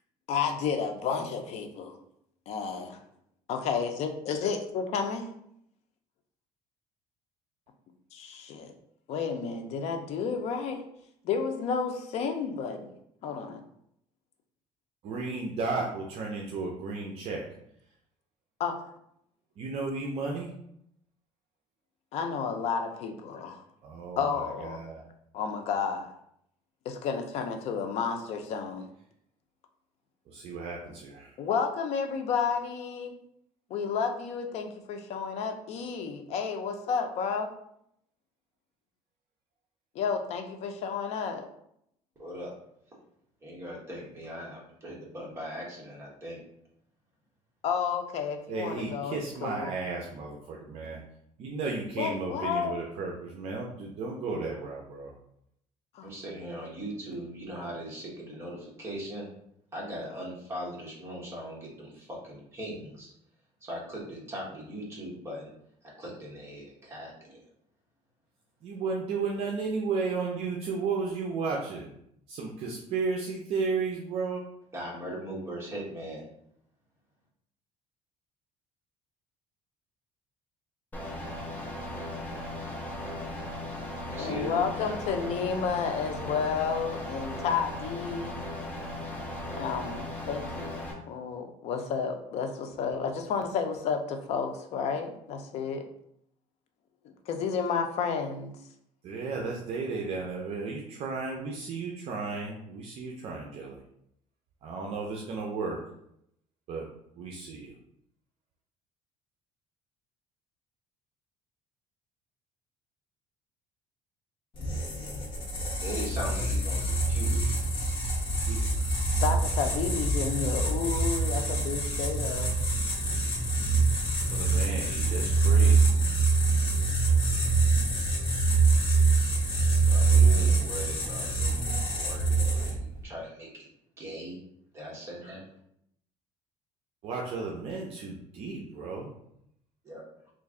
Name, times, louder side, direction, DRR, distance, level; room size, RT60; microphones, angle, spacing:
voice 1, 0.3-2.0 2.5-3.0 3.5-5.3 8.1-8.7 9.1-10.8 11.2-12.9 13.2-13.6 18.6-18.8 22.1-23.6 24.2-24.8 25.3-26.1 26.8-28.9 31.4-33.2 33.7-37.5 39.9-41.5 47.6-49.7 52.0-52.8 55.9-56.1 84.2-88.4 89.5-90.7 91.1-95.8 97.0-98.6 119.1-122.6, left 6 dB, 60° left, 6 dB, 0.5 m, -31 dB
voice 2, 15.0-17.5 19.6-20.5 23.8-25.0 30.3-31.3 48.5-51.0 51.4-55.1 68.6-71.9 72.3-74.5 99.0-103.8 104.6-105.8 106.7-106.9 107.2-107.7 118.5-118.6 124.3-125.9 137.0-139.1, right 4 dB, 55° right, -1 dB, 0.5 m, -34 dB
voice 3, 42.2-42.5 43.4-46.4 56.0-59.3 59.7-63.1 63.6-65.5 66.0-67.4 74.7-76.2 84.1-85.0 85.5-85.7 115.7-117.5 129.9-133.7 134.0-134.4 134.7-135.4 139.8-140.0, right 1 dB, 20° right, -4 dB, 1.2 m, -39 dB
sound 1, 80.9-90.9, left 1 dB, 15° left, 0.8 m, -37 dB
sound 2, 114.6-132.9, right 3 dB, 45° left, 1.1 m, -25 dB
3.1 x 2.5 x 3.6 m, 0.74 s
cardioid pair, 135°, 12 cm